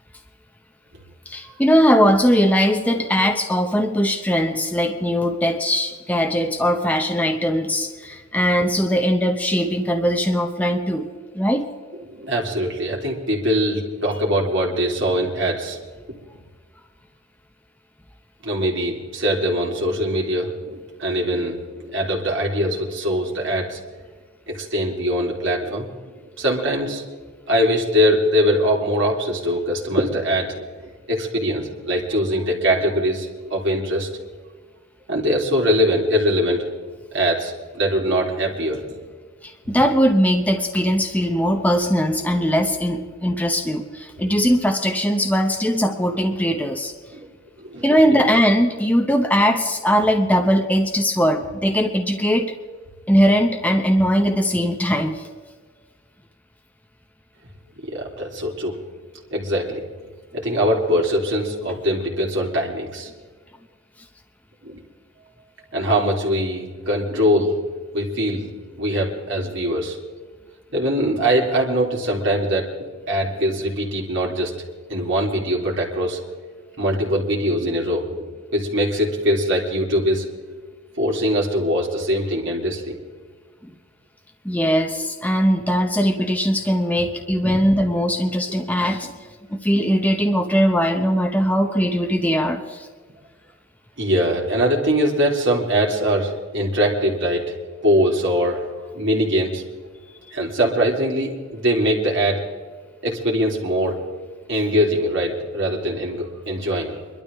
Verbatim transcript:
You know, I have also realized that ads often push trends like new tech gadgets or fashion items, and so they end up shaping conversation offline too, right? Absolutely. I think people talk about what they saw in ads, you know, maybe share them on social media and even adopt the ideas which shows the ads extend beyond the platform. Sometimes I wish there there were op- more options to customize the ad experience, like choosing the categories of interest, and they are so relevant, irrelevant ads that would not appear. That would make the experience feel more personal and less in- intrusive, reducing frustrations while still supporting creators. You know, in the end, YouTube ads are like double-edged sword. They can educate, inherent, and annoying at the same time. Yeah, that's so true. Exactly. I think our perceptions of them depends on timings and how much we control we feel we have as viewers. Even I, I've noticed sometimes that ad feels repeated not just in one video but across multiple videos in a row, which makes it feels like YouTube is forcing us to watch the same thing endlessly. Yes, and that's the repetitions can make even the most interesting ads feel irritating after a while, no matter how creativity they are. Yeah, another thing is that some ads are interactive, right? Polls or mini games, and surprisingly, they make the ad experience more engaging, right? Rather than en- enjoying.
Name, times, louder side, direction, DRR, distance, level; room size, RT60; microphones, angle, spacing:
voice 1, 1.3-11.1 11.3-11.7 39.4-46.9 47.8-52.5 53.1-55.3 83.6-83.7 84.4-89.1 89.5-92.9, equal, 5° left, 4 dB, 0.8 m, -20 dB
voice 2, 12.0-15.8 18.4-23.8 24.5-25.9 26.4-27.0 27.5-30.6 31.1-34.1 35.1-36.7 37.1-38.8 44.2-44.4 47.1-47.3 47.6-48.2 57.8-58.8 59.3-59.8 60.3-63.1 64.6-64.8 65.7-67.5 67.9-70.0 70.7-72.7 73.1-74.5 74.9-76.2 76.8-80.2 81.0-82.9 94.0-97.5 97.8-98.6 98.9-99.6 100.3-102.4 103.0-104.0 104.5-107.0, equal, 60° right, -1 dB, 3.2 m, -22 dB
24.0 x 12.5 x 3.6 m, 1.5 s
head